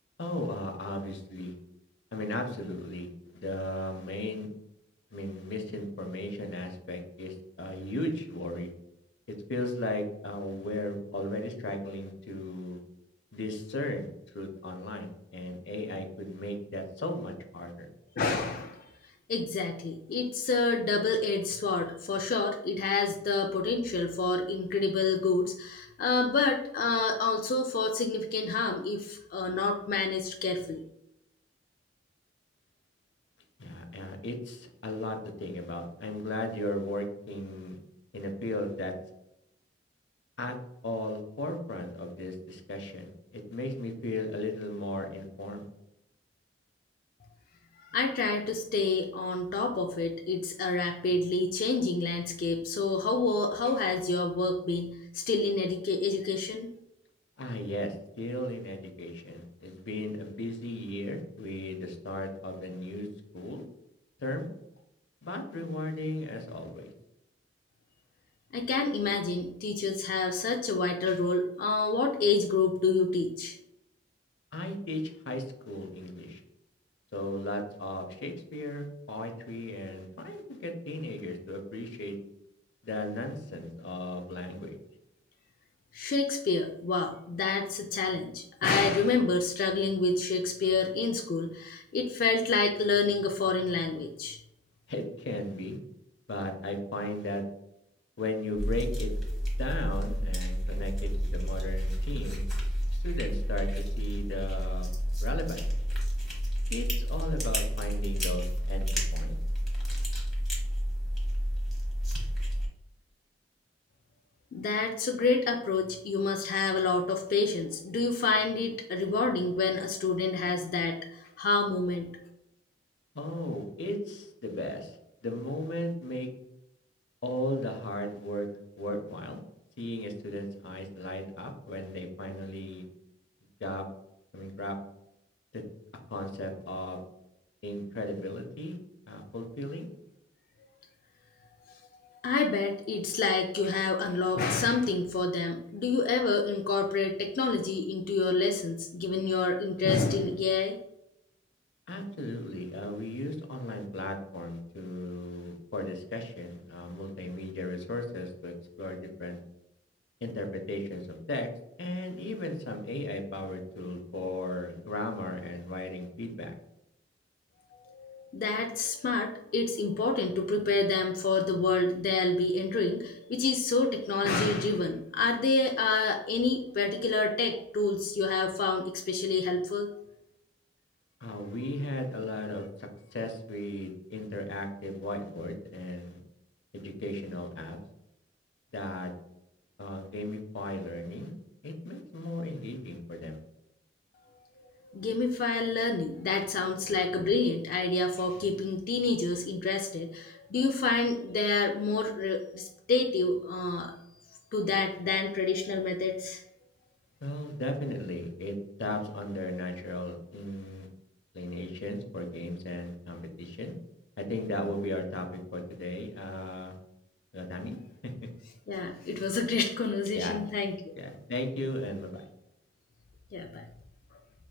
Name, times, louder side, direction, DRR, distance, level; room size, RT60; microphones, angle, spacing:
voice 1, 0.2-1.5 2.1-4.5 5.1-8.7 9.3-12.8 13.3-14.1 14.3-17.9 33.6-37.8 38.1-38.9 40.4-40.6 40.8-45.6 57.4-63.1 63.3-63.6 64.2-64.5 65.2-66.9 74.5-76.4 77.1-82.2 82.8-84.8 94.9-95.8 96.3-97.4 98.2-99.1 99.6-102.4 102.9-104.9 105.2-105.7 106.7-108.9 109.1-109.4 123.1-125.0 125.2-126.3 127.2-128.5 128.8-129.4 129.8-132.8 133.6-133.8 134.3-134.8 135.5-135.6 136.1-137.0 137.6-138.8 139.1-139.9 151.9-159.4 160.2-161.5 161.8-166.5 181.2-186.2 186.7-187.8 188.7-189.1 189.8-191.3 191.6-193.4 196.6-196.7 207.2-210.9 211.3-213.7 214.2-216.8 217.3-217.8 218.0-218.3 220.1-220.4 221.0-222.2, left 1 dB, 80° left, 6 dB, 0.7 m, -36 dB
voice 2, 18.2-18.8 19.3-30.8 47.8-56.7 68.5-73.6 85.9-94.4 114.5-122.2 141.7-141.8 142.2-150.8 167.7-179.9 194.8-203.9 204.5-206.4 218.7-220.9 223.3-223.7, left 4 dB, 50° left, 2 dB, 0.3 m, -28 dB
sound 1, 98.6-112.7, equal, ahead, 1.3 m, -30 dB
4.7 x 3.3 x 2.2 m, 0.81 s
head